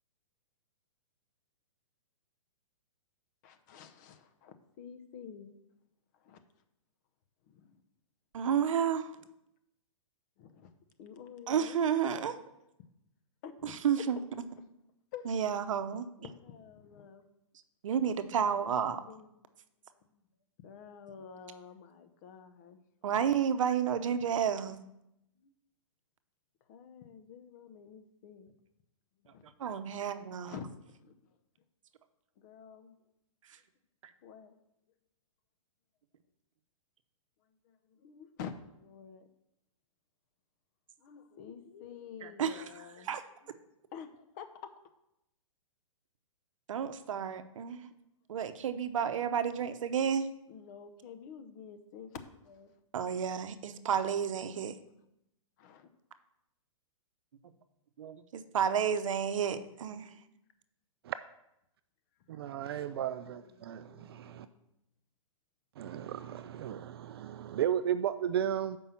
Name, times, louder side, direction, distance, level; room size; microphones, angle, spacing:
voice 1, 3.4-5.6 6.2-6.4 7.5-7.8 9.2-9.3 10.4-10.7 11.0-11.8 13.4-14.0 15.1-15.3 16.2-17.3 18.6-19.3 20.0-20.2 20.6-22.8 25.4-25.5 26.7-28.5 29.2-29.4 29.9-30.0 30.5-31.1 32.4-33.0 34.2-34.5 37.6-39.2 41.0-43.1 43.9-44.7 50.5-52.7 55.6-55.9 59.3-60.2 63.2-64.6, left 7 dB, 35° left, 0.8 m, -49 dB
voice 2, 8.3-9.1 11.5-12.4 13.6-14.2 15.3-16.1 17.8-19.0 23.0-24.8 29.6-30.5 42.2-42.6 43.0-43.2 46.7-47.9 48.3-50.3 52.9-54.7 58.0-60.1, right 8 dB, 70° right, 0.8 m, -31 dB
voice 3, 62.3-64.5 65.8-68.8, right 10 dB, 45° right, 0.4 m, -34 dB
7.3 x 5.4 x 5.7 m
hypercardioid pair, 155°, 17 cm